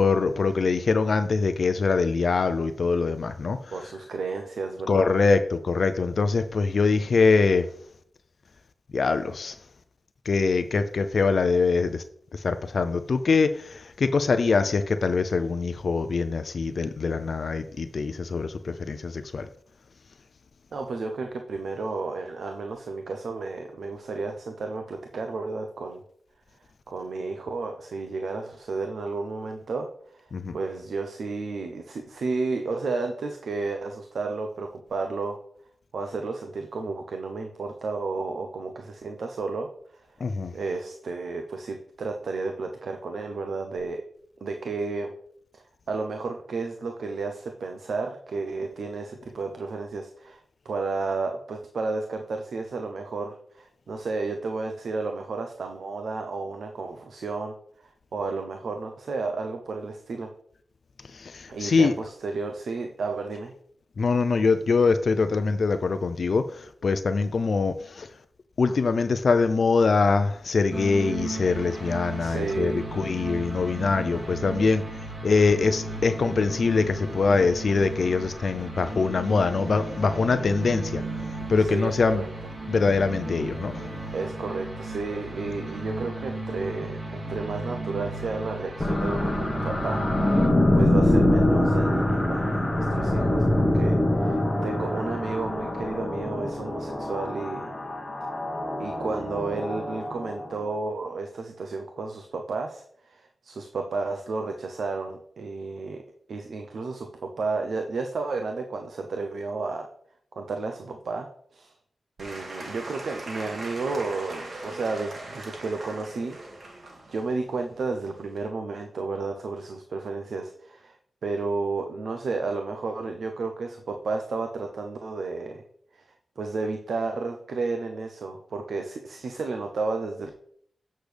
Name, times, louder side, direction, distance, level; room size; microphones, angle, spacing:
voice 1, 0.0-3.7 4.9-7.7 8.9-9.6 10.3-12.0 12.3-19.5 30.3-30.6 40.2-40.5 61.0-61.9 64.0-68.1 68.6-74.8 75.2-82.2 82.7-84.1, left 4 dB, 65° left, 0.5 m, -23 dB
voice 2, 3.7-5.1 20.7-26.0 26.9-30.2 30.5-35.4 35.9-39.7 40.5-44.0 44.4-45.1 45.5-57.5 57.8-60.3 61.5-63.5 72.2-72.8 81.6-82.3 84.1-90.0 90.7-97.7 98.8-106.0 106.3-109.9 110.4-111.3 111.5-111.7 112.2-116.4 116.7-121.0 121.2-125.6 125.9-126.0 126.4-130.3, right 3 dB, 80° right, 0.7 m, -32 dB
sound 1, 70.7-90.5, right 2 dB, 40° right, 2.6 m, -35 dB
sound 2, 88.8-100.8, left 1 dB, 15° left, 1.4 m, -24 dB
Applause / Crowd, 112.2-118.5, right 2 dB, 60° right, 1.9 m, -41 dB
8.1 x 6.5 x 3.4 m
wide cardioid pair, 80°, 0 cm